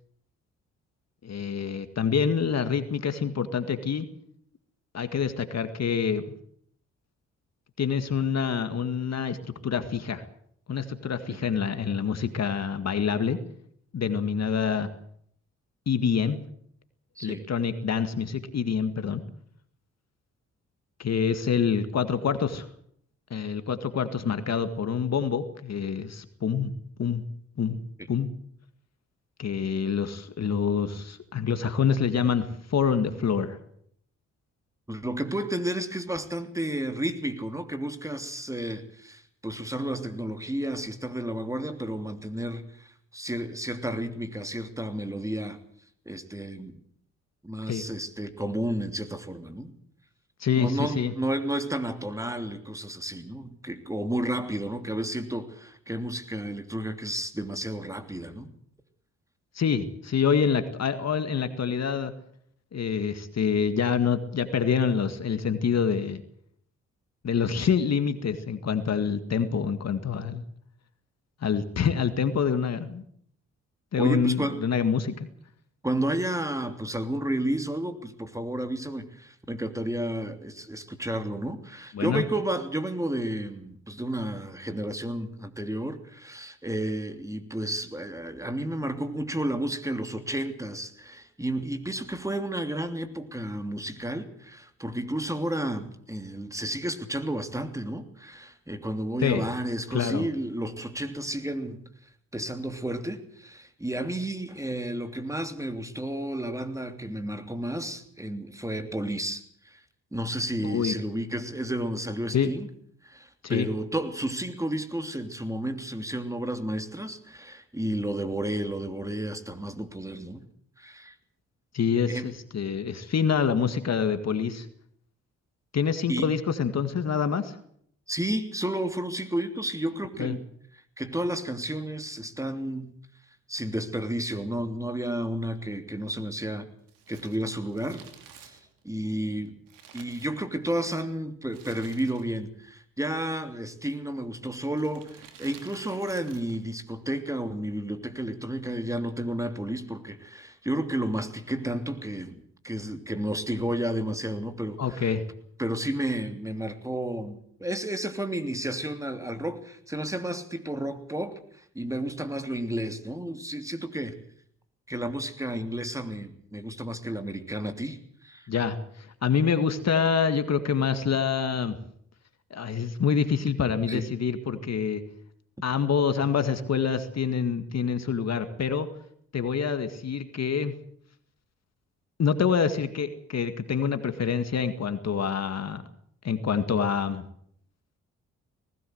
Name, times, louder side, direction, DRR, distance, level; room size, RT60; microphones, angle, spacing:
voice 1, 1.2-4.1 4.9-6.2 7.8-9.4 9.6-10.2 10.7-13.4 13.9-14.9 15.9-16.4 17.2-19.2 21.0-22.7 23.3-26.7 27.0-27.2 27.6-27.8 28.1-28.3 29.4-33.6 47.7-47.8 50.4-51.1 59.6-62.1 62.7-66.2 67.2-70.4 71.4-73.0 73.9-75.3 81.9-82.2 99.2-99.4 99.9-100.3 110.6-111.0 112.3-112.5 113.4-113.7 121.7-124.7 125.7-127.5 130.2-130.4 154.8-155.2 168.5-171.8 172.5-175.0 175.6-178.9 179.3-180.7 182.2-185.8 186.2-187.2, left 7 dB, 55° left, 10 dB, 2.0 m, -26 dB
voice 2, 34.9-45.6 46.0-46.8 47.4-49.7 50.6-58.5 74.0-74.6 75.8-101.8 102.3-109.8 110.1-112.7 113.0-120.5 120.8-121.1 122.1-122.3 126.1-126.3 128.1-130.4 131.0-132.9 133.5-136.7 137.1-138.1 138.4-138.6 138.8-139.5 139.9-155.1 155.6-164.2 164.9-168.5 173.9-174.1, right 1 dB, 10° right, 8 dB, 3.1 m, -32 dB
Crumpling crinkling, 136.8-140.8 141.5-142.5 142.8-142.9 143.7-144.0 144.7-146.6 146.9-147.0, right 8 dB, 85° right, 3.2 m, -51 dB
19.0 x 17.0 x 7.9 m, 0.64 s
supercardioid pair, 55°, 32 cm